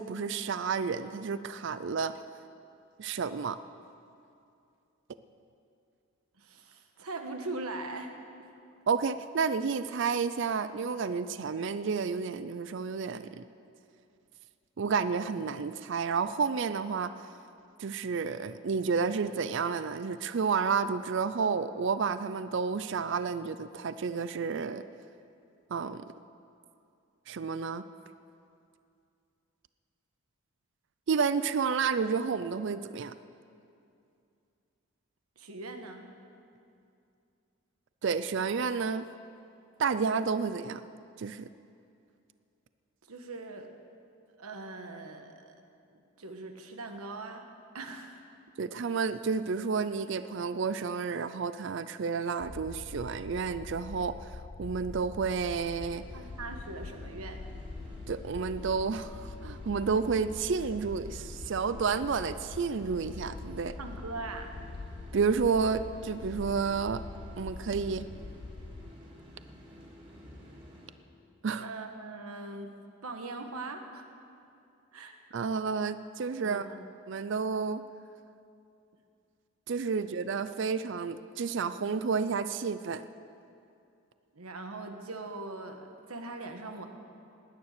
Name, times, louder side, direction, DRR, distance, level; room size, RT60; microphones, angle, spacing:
voice 1, 0.0-2.1 3.0-3.6 8.9-13.4 14.8-17.1 17.8-24.8 25.7-26.0 27.3-27.8 31.1-33.1 38.0-39.1 39.8-40.8 41.2-41.5 48.6-56.0 58.1-63.7 65.1-67.0 67.4-68.1 71.4-71.7 75.3-76.7 77.1-77.8 79.7-83.0, right 5 dB, 55° right, 13 dB, 0.4 m, -30 dB
voice 2, 6.4-8.1 35.4-36.1 43.1-43.7 44.4-45.5 45.9-47.5 47.7-48.2 56.1-57.4 63.8-64.5 71.6-72.7 73.0-74.1 74.9-75.5 76.4-76.8 84.3-86.9, right 2 dB, 85° right, 5 dB, 1.4 m, -41 dB
sound 1, 52.4-68.9, left 3 dB, 35° left, 0.4 m, -44 dB
sound 2, 55.5-70.9, equal, 25° right, 3.3 m, -51 dB
19.5 x 9.7 x 6.7 m, 2.6 s
head